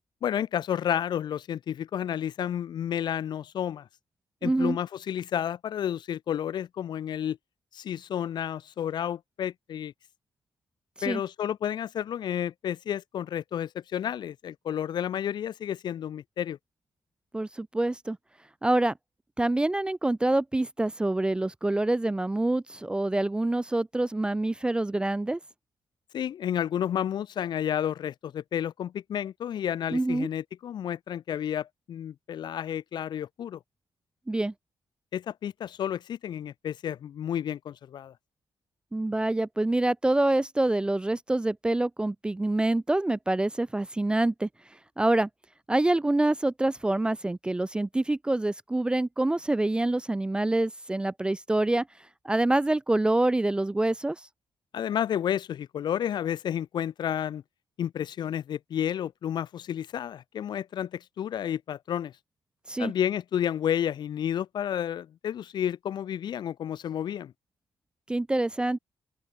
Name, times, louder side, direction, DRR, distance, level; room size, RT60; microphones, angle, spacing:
voice 1, 0.2-3.9 4.4-7.4 7.7-9.9 11.0-16.6 26.1-33.6 35.1-38.1 54.7-57.4 57.8-62.1 62.8-67.3, left 9 dB, 60° left, 0.6 m, -31 dB
voice 2, 4.4-4.8 11.1-11.2 17.3-18.2 18.6-18.9 19.4-25.4 29.9-30.3 34.3-34.5 38.9-44.5 45.0-45.3 45.7-51.9 52.2-54.2 62.7-62.9 68.1-68.8, right 2 dB, 10° right, 0.4 m, -26 dB
open air
cardioid pair, 130°, 8 cm